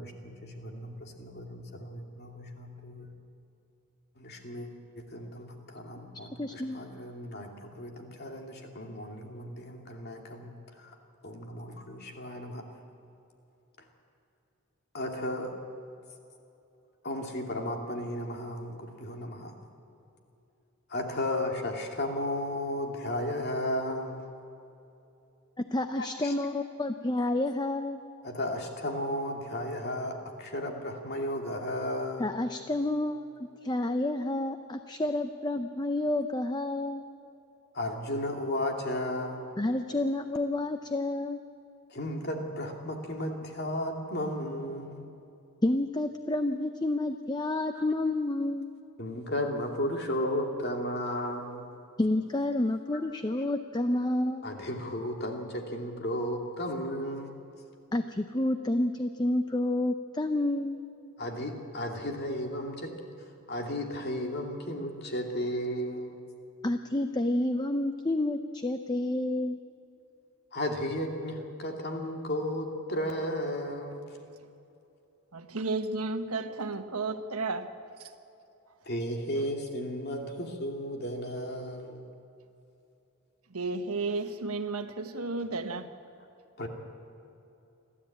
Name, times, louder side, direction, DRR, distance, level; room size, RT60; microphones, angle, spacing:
voice 1, 0.0-3.1 4.2-4.7 5.0-10.5 10.8-10.9 11.2-12.6 14.9-15.5 17.0-19.5 20.9-24.2 26.0-26.3 28.2-32.3 37.7-39.5 41.9-45.1 47.7-47.8 49.0-51.7 52.9-53.0 54.4-57.3 61.2-62.9 63.5-66.2 70.5-74.0 78.9-82.0 86.6-86.7, left 1 dB, 45° left, 2 dB, 2.6 m, -34 dB
voice 2, 6.4-6.8 25.6-28.0 32.2-37.0 39.6-41.4 45.6-48.7 52.0-54.4 57.9-60.8 66.6-69.6, left 1 dB, 20° left, 8 dB, 0.6 m, -29 dB
voice 3, 75.3-77.7 78.0-78.1 83.5-85.9, right 3 dB, 85° right, 8 dB, 1.4 m, -33 dB
29.5 x 12.5 x 8.7 m, 2.8 s
head